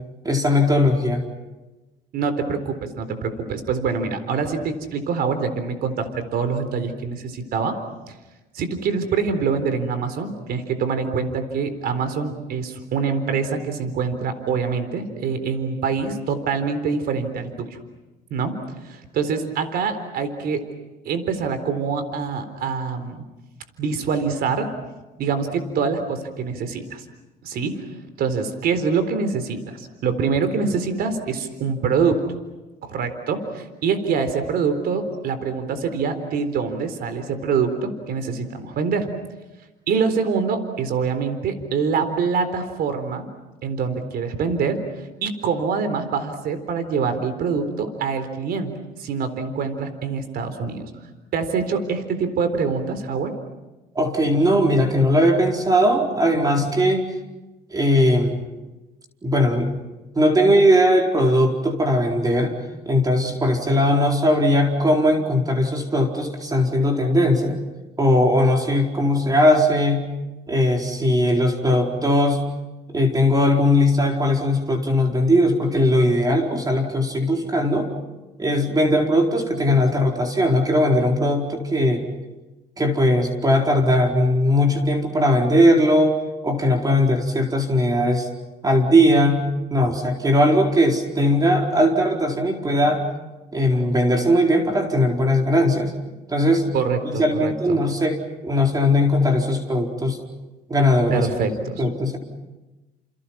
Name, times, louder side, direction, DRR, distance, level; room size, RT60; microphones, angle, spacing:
voice 1, 0.2-1.2 53.9-57.1 57.7-58.4 59.2-59.7 60.1-62.5 62.9-67.6 68.0-70.1 70.5-72.4 72.9-77.9 78.4-82.0 82.8-86.1 86.4-88.3 88.6-93.0 93.5-95.9 96.3-96.7 97.0-98.2 98.4-100.2 100.7-101.3 101.8-102.2, left 1 dB, 20° right, 2 dB, 4.5 m, -19 dB
voice 2, 2.1-7.8 8.1-8.2 8.5-17.8 18.3-18.5 18.8-20.6 21.0-23.2 23.8-24.7 25.2-27.0 27.4-27.8 28.2-32.2 32.8-39.1 39.9-43.2 43.6-44.8 45.2-48.7 49.0-50.9 51.3-53.3 96.7-97.8 101.1-101.9, right 5 dB, 65° right, 10 dB, 4.0 m, -25 dB
29.5 x 29.0 x 5.9 m, 1.1 s
cardioid pair, 110°, 17 cm